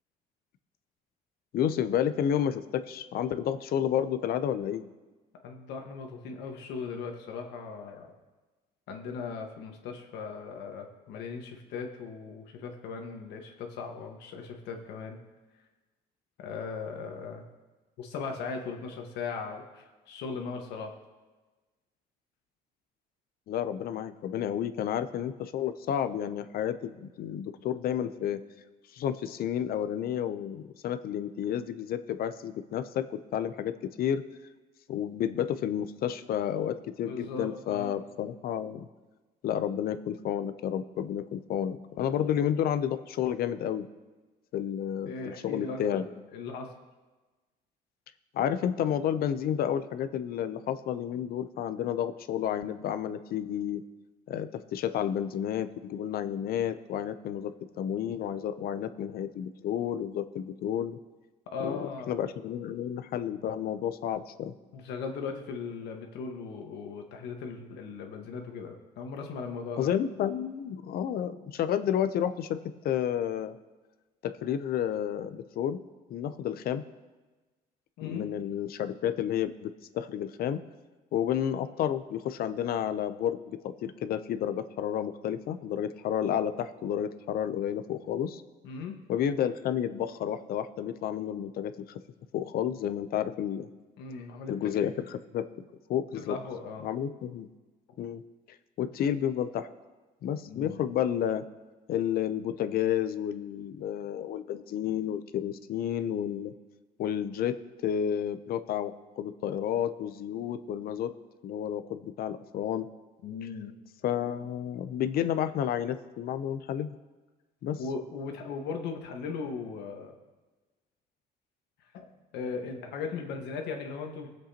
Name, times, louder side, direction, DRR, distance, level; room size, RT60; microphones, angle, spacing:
voice 1, 1.5-4.8 23.5-28.4 28.9-34.2 34.9-38.9 39.4-43.9 44.5-46.0 48.3-53.8 54.3-61.0 61.6-61.8 62.1-64.5 69.8-72.6 72.8-73.6 74.2-75.8 76.1-76.8 78.0-80.6 81.1-88.4 89.1-91.7 92.3-93.7 94.5-95.4 95.9-96.3 96.8-97.5 98.0-98.2 98.8-99.7 100.2-101.4 101.9-106.5 107.0-107.6 107.8-111.1 111.4-112.9 114.0-116.9 117.6-117.8, left 9 dB, 65° left, 11 dB, 0.7 m, -31 dB
voice 2, 5.4-8.1 8.9-15.2 16.4-17.4 18.0-20.9 37.0-37.9 45.0-46.7 61.5-62.1 64.7-69.9 78.0-78.3 88.6-89.0 94.0-94.9 96.2-96.9 100.5-100.8 113.2-113.7 117.8-120.2 121.9-122.0 122.3-124.4, left 5 dB, 85° left, 3 dB, 1.6 m, -38 dB
21.5 x 7.7 x 2.9 m, 1.2 s
cardioid pair, 110°, 17 cm